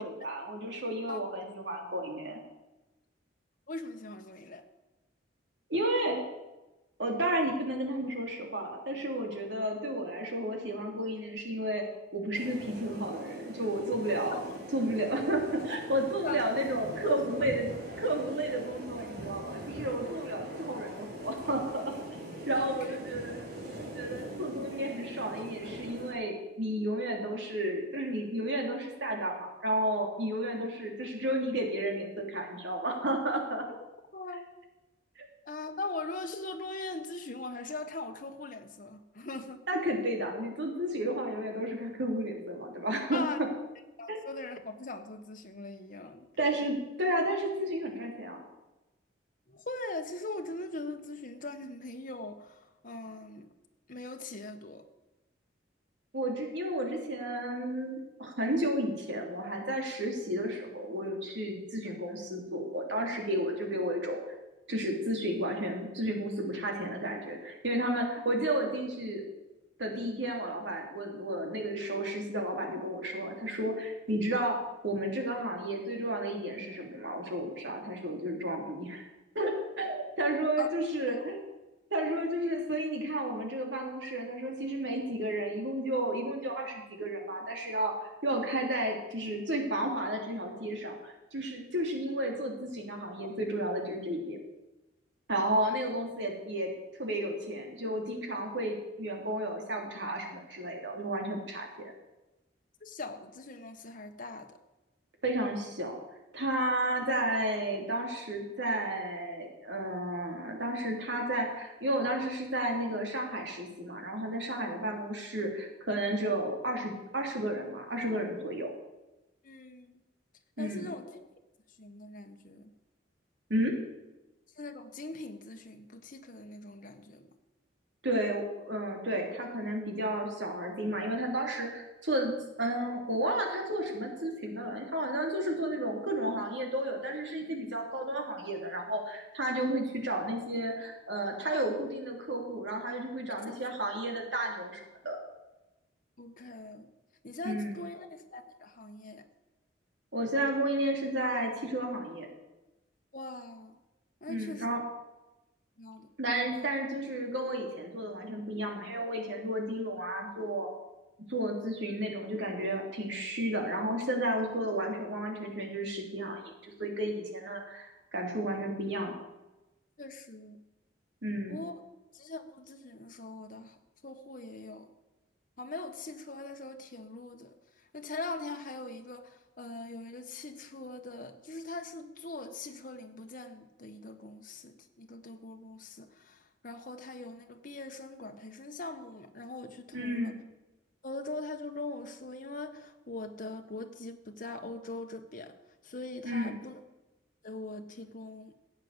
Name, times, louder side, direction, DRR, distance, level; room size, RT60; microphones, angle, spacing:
voice 1, 0.0-2.4 5.7-6.2 7.0-11.8 12.1-14.4 14.7-17.7 18.0-21.9 22.5-23.4 23.7-33.6 35.2-35.3 39.7-43.5 44.1-44.2 46.4-48.5 56.1-64.2 64.7-69.2 69.8-74.6 74.8-79.1 79.3-81.4 81.9-87.9 88.2-94.4 95.3-96.7 97.0-101.9 105.2-106.0 106.3-118.7 120.6-120.9 123.5-123.7 128.0-132.3 132.6-145.2 147.4-147.8 150.1-152.3 154.3-154.8 156.2-160.7 161.3-169.2 171.2-171.6 189.9-190.3 196.2-196.6, right 1 dB, 75° right, 2 dB, 3.3 m, -32 dB
voice 2, 3.7-4.6 14.3-14.4 16.2-16.4 17.0-17.5 22.5-22.8 33.7-33.8 34.1-34.5 35.4-39.7 43.1-43.4 44.0-46.3 49.5-53.5 53.9-54.8 80.6-80.7 81.1-81.2 93.2-93.3 102.8-104.6 119.4-119.9 120.6-121.3 121.8-122.7 124.6-127.3 143.5-143.7 146.2-146.9 147.2-149.2 153.1-153.8 154.2-154.8 155.8-156.7 170.0-170.6 171.5-171.8 172.1-173.8 174.0-174.9 175.6-177.5 177.9-190.3 191.0-195.5 195.8-196.7 197.4-198.5, left 2 dB, 50° left, 6 dB, 1.4 m, -41 dB
sound 1, 12.3-26.1, right 1 dB, 60° right, 4.2 m, -42 dB
15.0 x 8.7 x 8.1 m, 1.0 s
head